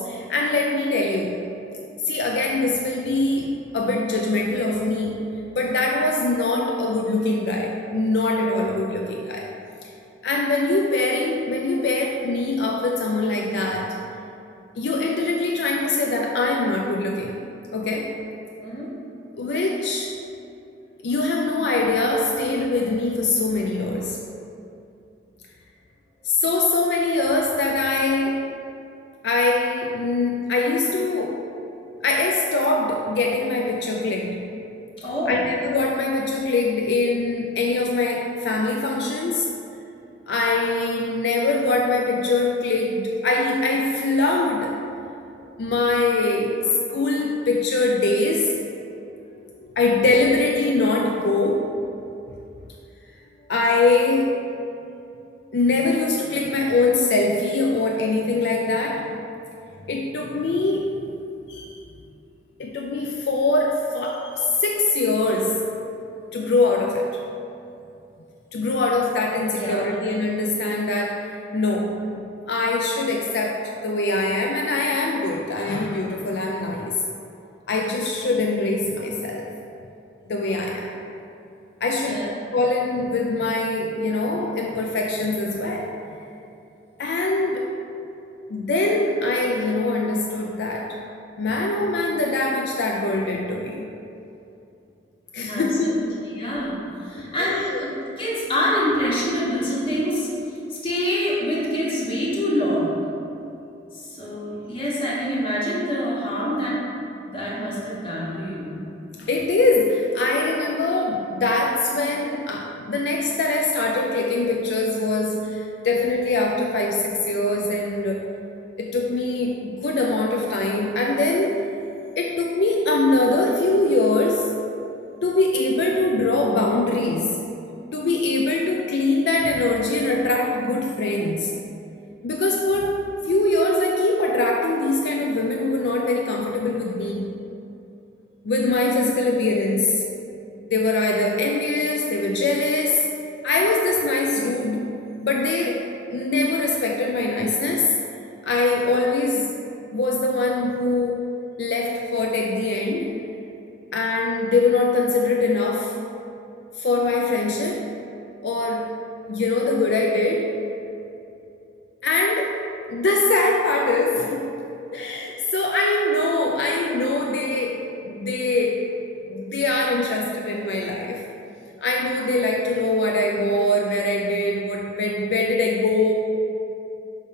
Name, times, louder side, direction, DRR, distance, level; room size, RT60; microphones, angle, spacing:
voice 1, 0.0-1.4 2.0-9.5 9.8-9.9 10.2-14.0 14.8-17.4 17.7-18.2 19.4-20.2 21.0-24.2 26.2-28.5 29.2-31.4 32.0-34.5 35.3-39.5 40.3-44.8 45.6-48.6 48.9-49.0 49.6-51.7 53.5-54.4 55.5-59.2 59.9-61.2 61.5-61.8 62.6-65.6 66.3-67.2 68.5-77.0 77.7-79.5 80.3-81.0 81.8-82.2 82.5-85.9 87.0-87.7 88.5-91.0 91.4-93.9 95.3-95.9 97.2-97.8 109.2-118.3 118.8-121.6 122.2-124.5 125.2-127.4 127.9-131.6 132.2-133.0 133.2-137.3 138.4-140.0 140.7-143.1 143.4-148.0 148.4-149.5 149.9-151.3 151.6-153.1 153.9-156.0 156.7-157.9 158.4-159.0 159.3-160.5 162.0-162.6 162.9-164.5 164.9-168.9 169.3-171.3 171.8-176.1, left 2 dB, 65° left, 1 dB, 0.4 m, -23 dB
voice 2, 35.0-35.4 69.5-69.9 82.0-82.3 95.5-96.1 96.3-97.9 98.2-100.3 100.7-102.9 103.9-106.8 107.2-108.7, equal, 30° left, -7 dB, 1.3 m, -26 dB
6.2 x 3.5 x 5.3 m, 2.7 s
head